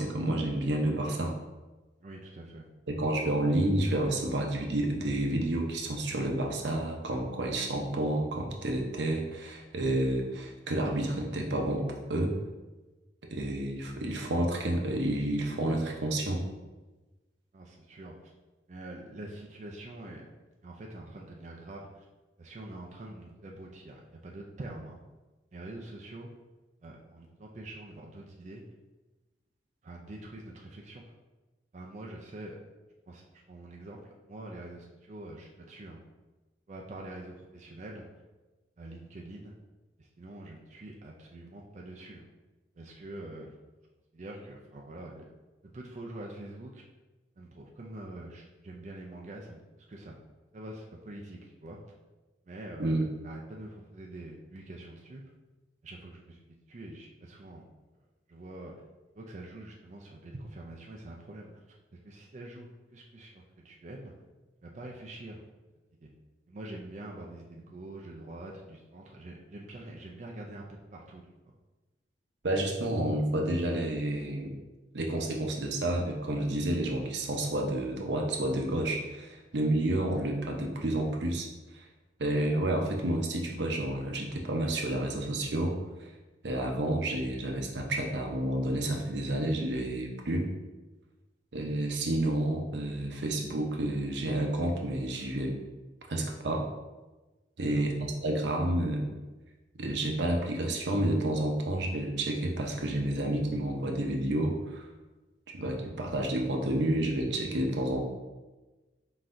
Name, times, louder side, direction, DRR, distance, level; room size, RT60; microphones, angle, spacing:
voice 1, 0.0-1.4 2.9-12.3 13.3-16.4 52.8-53.0 72.4-74.5 74.9-81.5 81.7-81.8 82.2-86.1 86.4-90.5 91.5-95.5 96.1-96.7 97.6-99.0 99.7-104.9 105.5-108.0, right 1 dB, 80° right, 2 dB, 0.7 m, -30 dB
voice 2, 2.0-2.6 17.5-18.3 18.7-20.3 20.6-22.1 22.4-25.0 25.5-26.3 26.8-28.6 29.8-31.0 31.7-32.6 33.1-36.0 36.7-38.1 38.8-39.5 40.0-42.3 42.8-43.5 44.1-45.3 45.6-46.8 47.4-50.2 50.5-51.8 52.5-55.2 55.8-57.6 58.3-58.7 59.1-64.1 64.6-65.4 66.0-66.1 66.5-71.5 97.6-97.9, right 1 dB, 40° right, -1 dB, 0.4 m, -45 dB
4.3 x 3.9 x 2.5 m, 1.1 s
head